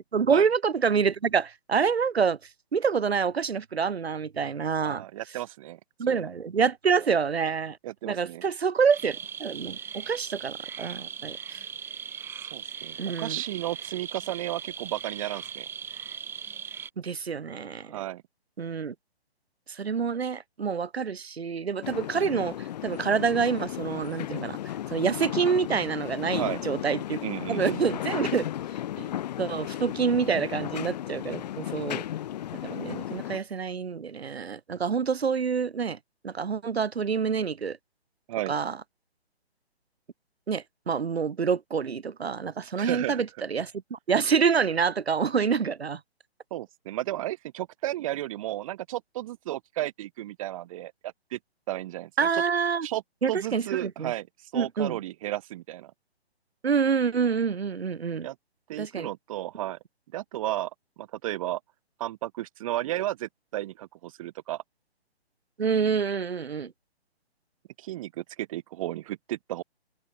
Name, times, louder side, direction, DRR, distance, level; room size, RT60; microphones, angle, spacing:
voice 1, 0.1-2.4 2.7-5.0 6.0-7.8 8.0-11.6 13.0-13.4 17.0-17.9 18.6-18.9 19.7-24.6 24.9-27.2 27.5-28.5 29.0-29.1 29.4-32.0 32.6-36.0 36.2-37.8 38.5-38.8 40.5-46.0 52.2-52.9 53.2-54.1 54.5-55.0 56.6-58.3 58.8-59.1 65.6-66.7, right 6 dB, 70° right, 4.5 m, -27 dB
voice 2, 4.8-5.8 6.1-6.2 7.8-8.4 12.5-15.7 17.9-18.2 26.3-26.6 27.2-27.8 38.3-38.5 42.8-43.2 46.5-51.4 51.7-52.4 52.8-53.0 53.3-54.3 54.5-55.9 58.2-58.4 58.7-59.8 60.1-60.7 61.0-61.6 62.0-64.6 67.8-69.6, right 14 dB, 30° right, 2.5 m, -33 dB
sound 1, 8.9-16.9, right 7 dB, 5° right, 1.4 m, -39 dB
sound 2, 21.8-33.4, left 12 dB, 40° left, 7.1 m, -35 dB
open air
hypercardioid pair, 155°, 32 cm